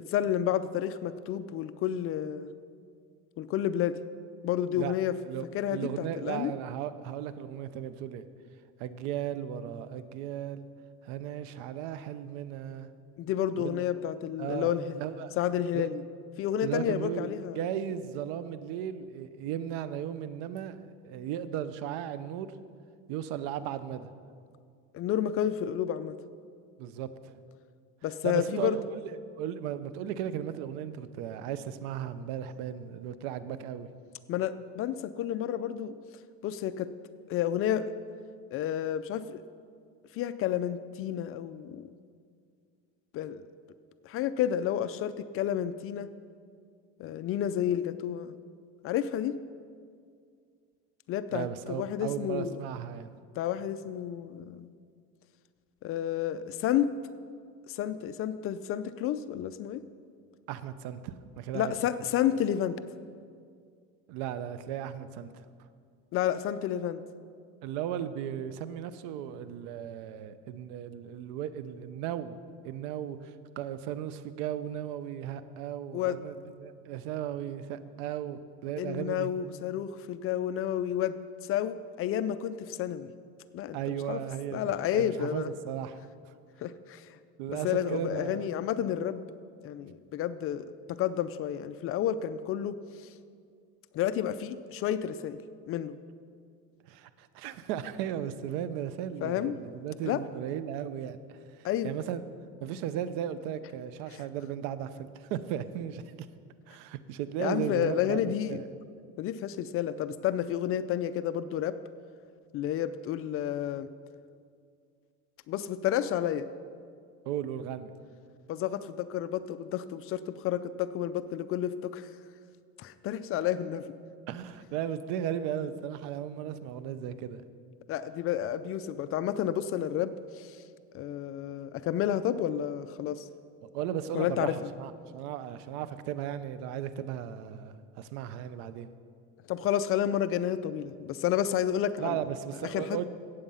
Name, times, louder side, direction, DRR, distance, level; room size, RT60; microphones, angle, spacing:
voice 1, 0.0-2.5 3.4-4.0 4.4-5.1 5.5-6.5 13.2-15.0 15.3-16.0 16.4-17.6 24.9-26.2 28.0-28.8 34.3-35.9 36.4-36.9 37.3-37.9 38.5-39.4 40.1-41.9 43.1-43.4 44.0-46.1 47.0-48.3 48.8-49.4 51.1-52.6 53.4-54.7 55.8-56.9 57.7-59.8 61.5-62.8 66.1-67.0 75.9-76.2 78.8-81.1 81.5-83.1 83.5-84.2 84.5-85.5 86.6-87.2 87.6-89.2 89.6-92.7 93.9-95.4 95.7-96.0 99.2-99.5 100.0-100.2 101.6-101.9 104.1-104.2 107.4-108.6 109.2-111.8 112.5-113.9 115.5-116.5 118.5-122.1 122.8-123.9 127.9-130.6 130.9-133.3 134.1-134.5 139.5-142.2 142.7-143.0, left 10 dB, 45° left, 13 dB, 0.5 m, -30 dB
voice 2, 5.2-8.3 8.8-10.7 11.0-12.9 13.6-13.8 14.4-15.3 15.7-15.9 16.6-22.5 23.1-24.1 26.8-27.3 28.2-33.9 51.3-53.1 60.5-61.7 64.1-65.4 67.6-72.4 72.6-79.3 83.7-84.6 84.9-86.0 87.4-88.5 96.9-102.2 102.6-106.3 106.7-108.7 117.3-117.9 124.3-127.4 133.6-138.9 142.0-143.0, right 10 dB, 80° right, 13 dB, 0.8 m, -36 dB
14.5 x 8.8 x 5.6 m, 2.2 s
cardioid pair, 130°, 31 cm